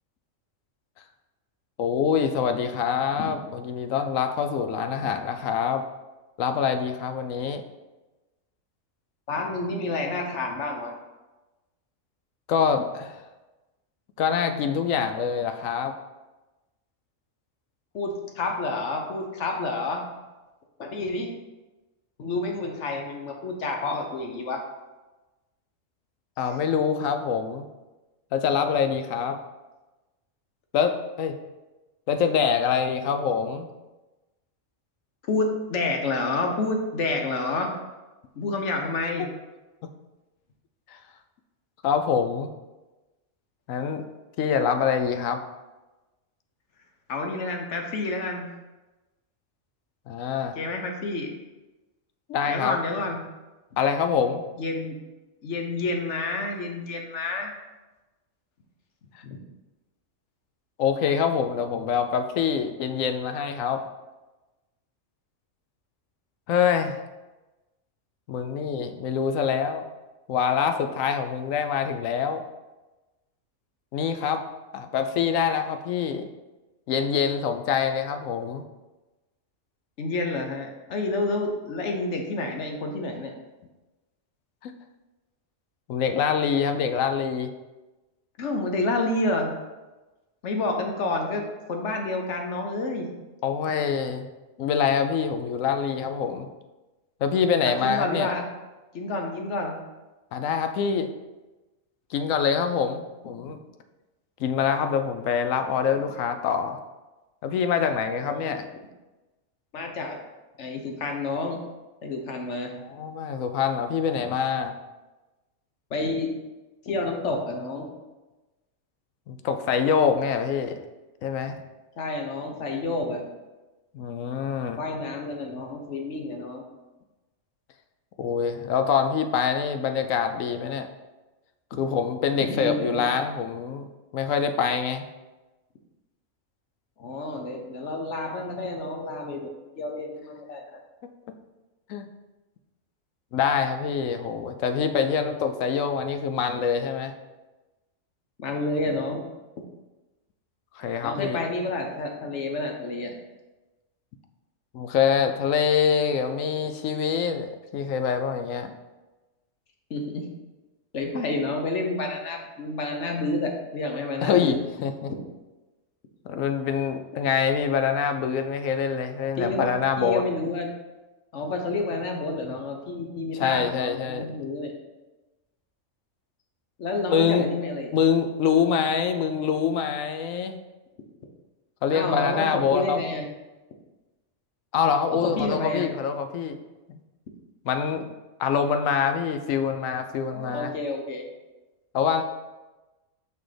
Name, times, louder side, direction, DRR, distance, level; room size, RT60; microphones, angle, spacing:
voice 1, 1.8-5.8 6.4-7.6 12.5-13.2 14.2-15.9 26.4-27.7 28.3-29.4 30.7-31.3 32.1-33.7 40.9-41.0 41.8-42.5 43.7-44.0 44.4-45.4 50.1-50.6 52.3-52.8 53.8-54.4 60.8-63.8 66.5-67.0 68.3-69.8 70.3-72.4 73.9-74.4 74.7-76.3 76.9-78.6 84.6-84.7 85.9-87.5 93.4-94.3 94.6-96.5 97.2-98.3 100.3-101.1 102.1-103.6 104.4-106.8 107.4-108.6 112.8-114.7 119.3-120.7 121.2-121.6 123.9-124.8 128.2-130.9 131.7-133.9 134.1-135.1 141.9-142.1 143.3-147.1 150.8-151.4 154.7-158.7 164.2-165.1 166.2-170.2 173.3-174.4 177.1-177.5 177.9-180.6 181.8-183.0 184.7-186.6 186.9-187.0 187.6-188.1 188.4-190.7 191.9-192.2, left 7 dB, 85° left, 7 dB, 1.0 m, -25 dB
voice 2, 9.3-11.0 17.9-20.0 20.8-21.3 22.2-24.6 35.3-37.7 38.4-39.3 47.1-48.5 50.6-51.3 52.5-53.2 54.6-55.0 55.4-57.5 59.2-59.4 80.0-83.3 88.4-89.5 90.4-93.1 97.6-98.4 98.9-99.8 103.4-103.5 108.2-108.6 109.7-110.2 110.6-111.6 112.0-112.7 115.9-116.3 116.8-117.9 122.0-123.3 124.8-126.7 131.7-131.8 132.4-133.2 137.0-140.8 148.4-149.3 151.0-153.1 159.9-160.3 160.9-164.6 169.4-169.7 170.0-170.7 171.3-174.7 176.8-177.9 181.9-183.3 185.1-185.9 190.3-191.3, left 2 dB, 65° left, 3 dB, 1.1 m, -29 dB
6.0 x 5.5 x 3.3 m, 1.1 s
omnidirectional pair, 1.3 m